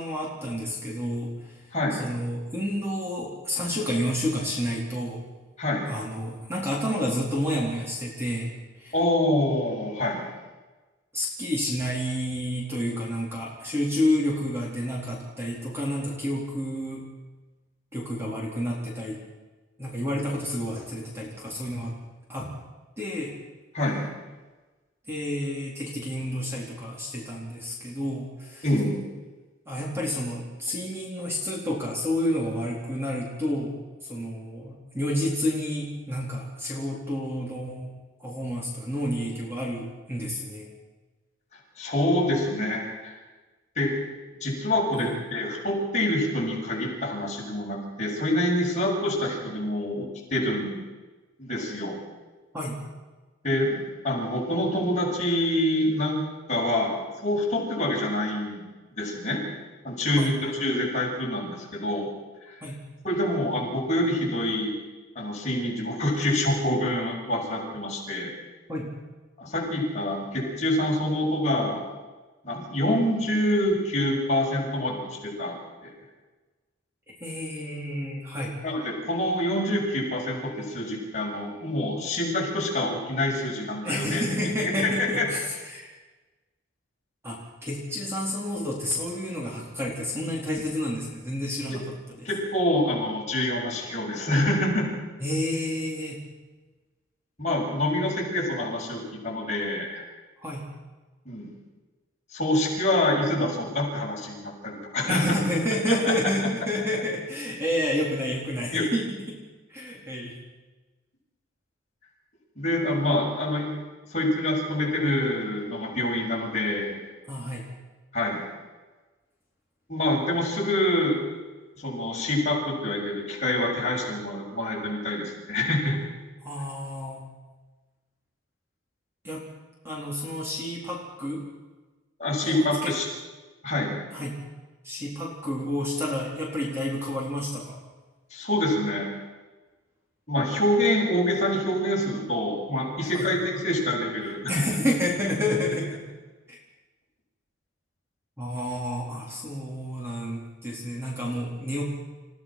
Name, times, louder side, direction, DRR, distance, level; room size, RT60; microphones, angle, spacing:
voice 1, 0.0-1.6 1.9-5.2 5.9-8.9 11.1-17.0 17.9-19.2 19.8-21.9 22.3-22.5 23.0-23.3 25.1-28.7 29.7-33.8 34.1-40.7 45.0-45.1 52.5-52.8 60.2-60.3 62.6-62.8 68.7-68.9 77.2-78.6 83.8-85.9 87.2-92.3 95.2-96.2 100.4-100.7 105.1-109.4 109.7-110.3 117.3-117.6 126.4-127.3 129.2-129.4 129.8-131.4 132.4-132.9 134.1-134.4 134.8-137.8 143.1-143.3 144.5-146.0 146.5-146.6 148.4-151.8, left 1 dB, 15° right, -3 dB, 4.2 m, -30 dB
voice 2, 1.7-2.0 5.6-5.9 8.9-10.2 23.7-24.1 28.6-29.0 41.8-43.2 43.8-43.9 44.4-50.8 51.4-52.0 53.4-56.2 56.5-58.7 59.0-59.4 59.8-62.1 62.4-62.6 63.0-64.7 65.2-68.3 69.4-71.8 72.4-75.9 78.6-84.2 84.8-85.2 92.2-94.9 97.4-100.0 101.3-101.5 102.3-105.4 105.9-106.1 108.7-108.8 112.6-113.7 114.1-117.0 118.1-118.4 119.9-121.2 121.8-126.0 132.2-133.1 133.6-134.0 138.3-139.1 140.3-144.7, left 1 dB, 35° left, -3 dB, 7.5 m, -26 dB
29.0 x 16.5 x 6.2 m, 1.2 s
head